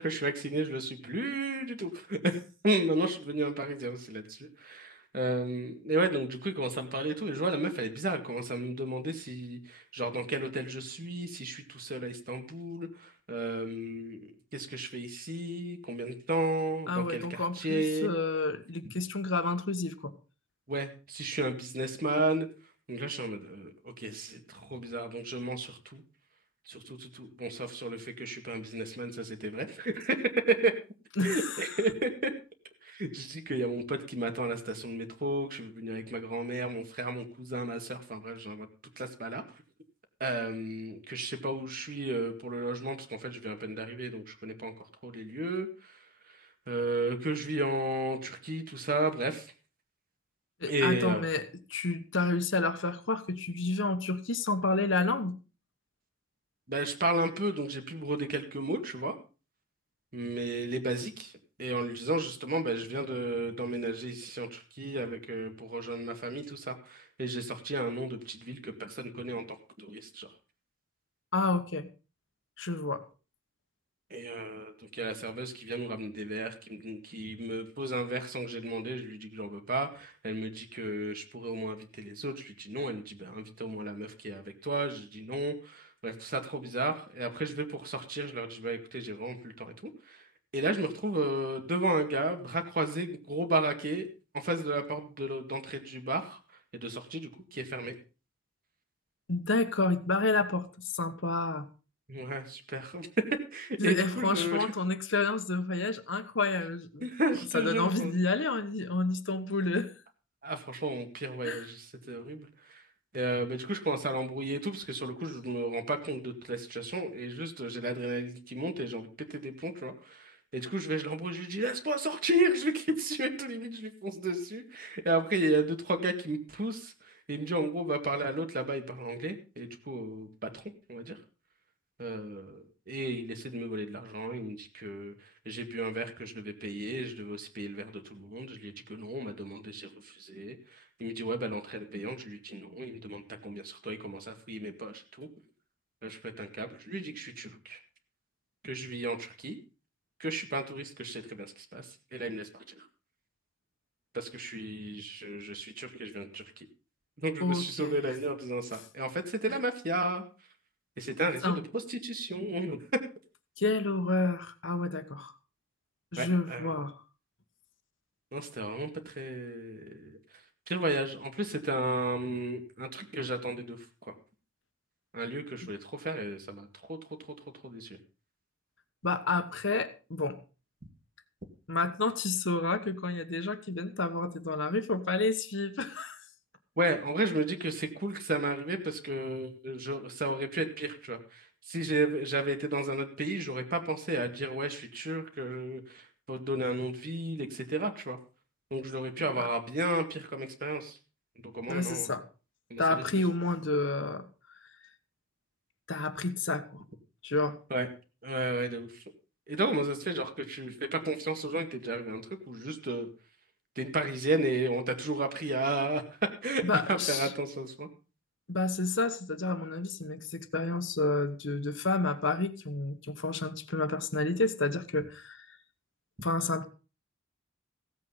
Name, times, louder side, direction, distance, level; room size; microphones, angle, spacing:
voice 1, 0.0-2.4 2.6-18.1 20.7-22.5 22.9-26.0 26.7-30.7 31.2-32.3 32.8-38.7 39.0-39.6 40.2-44.7 45.0-49.5 50.7-51.2 56.7-59.2 60.1-61.3 61.6-70.3 74.1-89.7 90.1-90.3 90.5-94.1 94.3-96.4 96.7-98.0 102.1-104.7 107.0-108.1 110.4-112.8 113.1-130.6 130.9-131.2 132.0-145.3 146.0-147.8 148.6-149.6 150.2-152.9 154.1-156.7 157.2-160.2 161.0-162.8 166.2-166.7 168.3-170.2 170.7-174.1 175.1-177.0 177.6-178.0 186.8-198.2 198.7-201.0 201.4-202.1 202.7-203.2 207.7-207.9 208.2-209.0 209.5-213.1 213.8-216.0 216.4-217.9, right 1 dB, 45° right, 2.0 m, -33 dB
voice 2, 16.9-20.1 31.2-31.7 50.6-51.4 51.7-55.4 71.3-71.9 72.6-73.0 99.3-101.7 103.8-107.1 107.5-109.9 111.4-111.7 157.4-158.0 161.4-161.6 163.6-165.3 166.1-166.9 179.0-180.4 181.7-186.2 199.4-199.5 201.7-202.2 202.8-204.2 205.9-206.8 207.2-207.6 216.6-217.3 218.5-225.4 226.2-226.7, left 3 dB, 75° left, 1.3 m, -30 dB
16.0 x 8.0 x 5.6 m
head